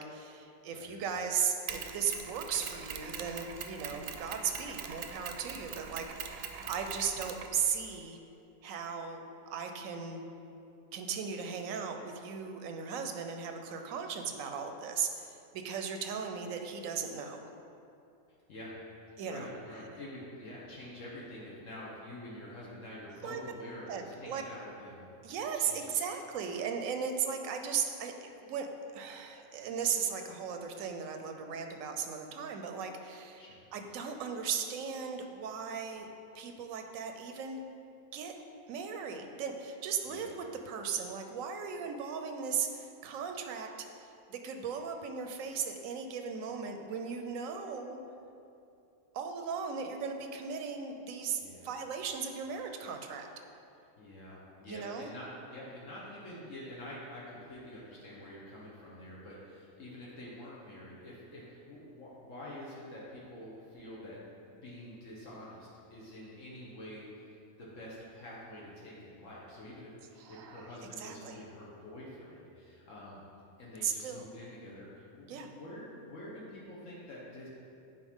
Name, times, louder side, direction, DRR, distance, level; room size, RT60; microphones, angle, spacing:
voice 1, 0.0-8.2 8.6-10.2 10.9-17.4 19.2-19.5 23.2-23.4 23.9-24.4 25.2-28.7 28.9-33.4 33.7-36.1 36.3-37.6 38.1-38.3 38.7-43.7 44.0-48.0 49.1-53.3 54.7-55.1 70.2-70.7 71.0-71.4 73.8-74.3 75.3-75.5, right 6 dB, 90° right, 5 dB, 1.0 m, -37 dB
Mechanisms, 1.7-8.0, right 6 dB, 70° right, 0.8 m, -43 dB
voice 2, 19.3-25.1 25.5-26.0 33.4-33.6 40.1-40.3 51.4-51.8 54.0-64.2 64.5-67.3 67.5-73.2 73.6-77.5, left 1 dB, 70° left, -6 dB, 1.4 m, -47 dB
9.4 x 4.5 x 3.6 m, 2.6 s
omnidirectional pair, 1.4 m